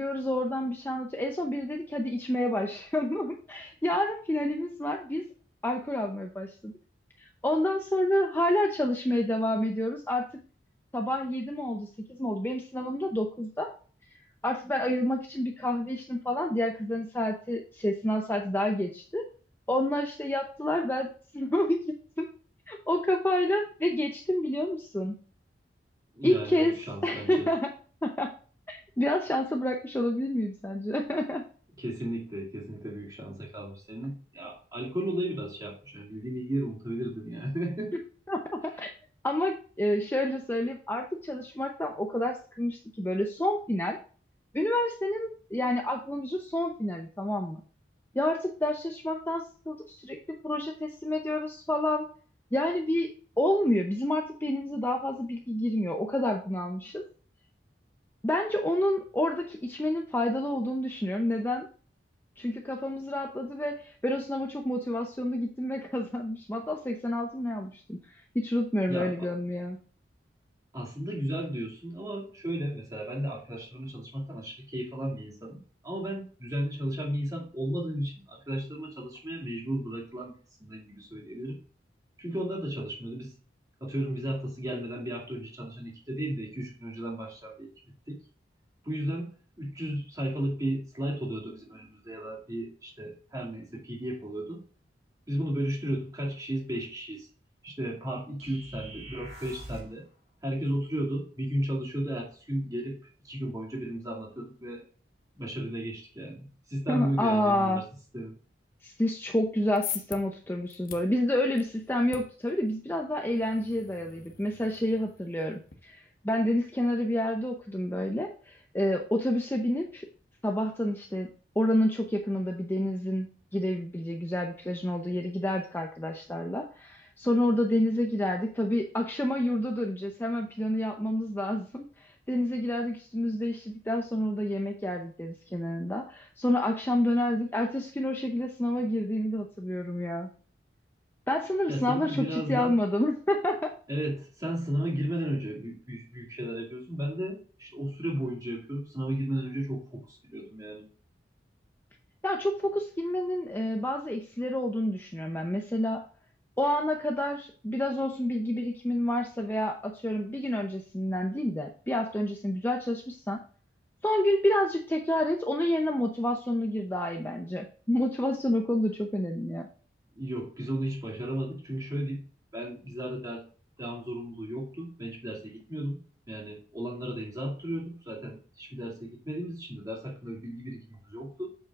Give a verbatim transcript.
Diyoruz oradan bir şey anlatıyor. En son biri dedi ki hadi içmeye başlayalım. Yarın finalimiz var. Biz alkol almaya başladık. Ondan sonra hala çalışmaya devam ediyoruz. Artık sabah yedi mi oldu, sekiz mi oldu? Benim sınavım da dokuzda. Artık ben ayılmak için bir kahve içtim falan. Diğer kızların saati, şey, sınav saati daha geçti. Onlar işte yattılar, ben sınava gittim. O kafayla ve geçtim, biliyor musun? İlk Yani kez şans bence. biraz şansa bırakmış olabilir miyim sence? Kesinlikle, kesinlikle büyük şansa kalmış senin. Ya alkol olayı biraz şey yapmış. Yani bildiğin bilgileri unutabilirdin yani. Ama e, şöyle söyleyeyim, artık çalışmaktan o kadar sıkılmıştı ki böyle son final. Üniversitenin yani aklım ucu son finali, tamam mı? Ya artık ders çalışmaktan sıkıldık, sürekli proje teslim ediyoruz falan. Yani bir olmuyor. Bizim artık beynimize daha fazla bilgi girmiyor. O kadar bunalmışız. Bence onun oradaki içmenin faydalı olduğunu düşünüyorum. Neden? Çünkü kafamız rahatladı ve ben o sınava çok motivasyonlu gittim ve kazanmıştım. Hatta seksen altı mı ne almıştım? Hiç unutmuyorum Ya öyle bir anımı ya. aslında güzel diyorsun ama şöyle mesela ben de arkadaşlarımla çalışmaktan aşırı keyif alan bir insanım. Ama ben düzenli çalışan bir insan olmadığım için arkadaşlarıma çalışmaya mecbur bırakılan kısımdayım gibi söyleyebilirim. Çünkü onlar da çalışmıyordu. Biz atıyorum vize haftası gelmeden bir hafta önce çalışan ekipte değil de iki üç gün önceden başlar bir ekiptik. Bu yüzden üç yüz sayfalık bir slide oluyordu bizim önümüzde ya da bir işte her neyse P D F oluyordu. Biz bunu bölüştürüyorduk. Kaç kişiyiz? beş kişiyiz. İşte part iki üç sende, dört beş sende. Herkes oturuyordu. Bir gün çalışıyordu. Ertesi gün gelip iki gün boyunca birbirimize anlatıyorduk ve başarıyla geçtik yani. Sistem buydu yani bizim Aa, üniversite sistemi. siz çok güzel sistem oturtmuşsunuz böyle. Bizde öyle bir sistem yoktu tabii de biz biraz daha eğlenceye dayalıydık. Mesela şeyi hatırlıyorum. Ben deniz kenarı bir yerde okudum böyle. Ee, otobüse binip sabahtan işte oranın çok yakınında bir denizin girebileceği güzel bir plajın olduğu yere giderdik arkadaşlarla. Sonra orada denize girerdik. Tabii akşama yurda döneceğiz. Hemen planı yapmamız lazım. Denize girerdik, üstümüzü değiştirdikten sonra orada yemek yerdik deniz kenarında. Sonra akşam dönerdik. Ertesi gün o şekilde sınava girdiğimi de hatırlıyorum ya. Ben sanırım Ya sınavları seninki çok biraz ciddiye da almadım. evet sen sınava girmeden önce büyük, büyük, büyük şeyler yapıyorsun. Ben de işte o süre boyunca yapıyorum. Sınava girmeden önce çok fokus giriyordum yani. Ya çok fokus girmenin e, bazı eksileri olduğunu düşünüyorum ben. Mesela o ana kadar biraz olsun bilgi birikimin varsa veya atıyorum bir gün öncesinden değil de bir hafta öncesinde güzel çalışmışsan son gün birazcık tekrar et. Onun yerine motivasyonlu gir daha iyi bence. Motivasyon o konuda çok önemli ya. Yok biz onu hiç başaramadık. Çünkü şöyle diyeyim. Ben bizlerde ders, devam zorunluluğu yoktu. Ben hiçbir derse gitmiyordum. Yani olanlara da imza attırıyorduk. Zaten hiçbir derse gitmediğimiz için de ders hakkında bir bilgi birikimimiz yoktu.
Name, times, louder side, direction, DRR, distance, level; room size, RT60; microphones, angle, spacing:
voice 1, 0.0-5.3 5.6-6.7 7.2-10.4 10.9-13.7 14.4-19.2 19.7-22.3 22.7-25.2 26.2-27.7 28.0-28.3 28.7-31.5 38.3-38.9 39.2-44.0 44.5-47.6 48.1-52.1 52.5-53.1 53.4-57.0 58.2-61.7 62.4-69.8 106.9-107.8 108.8-120.1 120.4-121.3 121.6-140.3 141.3-143.7 152.2-156.0 156.6-163.4 164.0-169.7, left 1 dB, 10° left, 2 dB, 0.7 m, -29 dB
voice 2, 26.1-27.5 31.8-37.9 68.9-69.3 70.7-80.3 80.6-81.6 82.2-83.3 83.8-87.7 88.1-88.2 88.8-94.6 95.3-97.3 97.6-100.0 100.4-104.8 105.4-107.8 108.1-108.4 141.7-142.8 143.9-150.9 170.2-172.2 172.5-173.5 173.8-176.0 176.3-181.5, right 1 dB, 20° right, -2 dB, 2.4 m, -34 dB
sound 1, 98.4-100.0, right 1 dB, 40° right, 3.9 m, -44 dB
sound 2, 109.4-115.7, left 9 dB, 55° left, 1.0 m, -44 dB
8.4 x 7.2 x 2.5 m, 0.40 s
head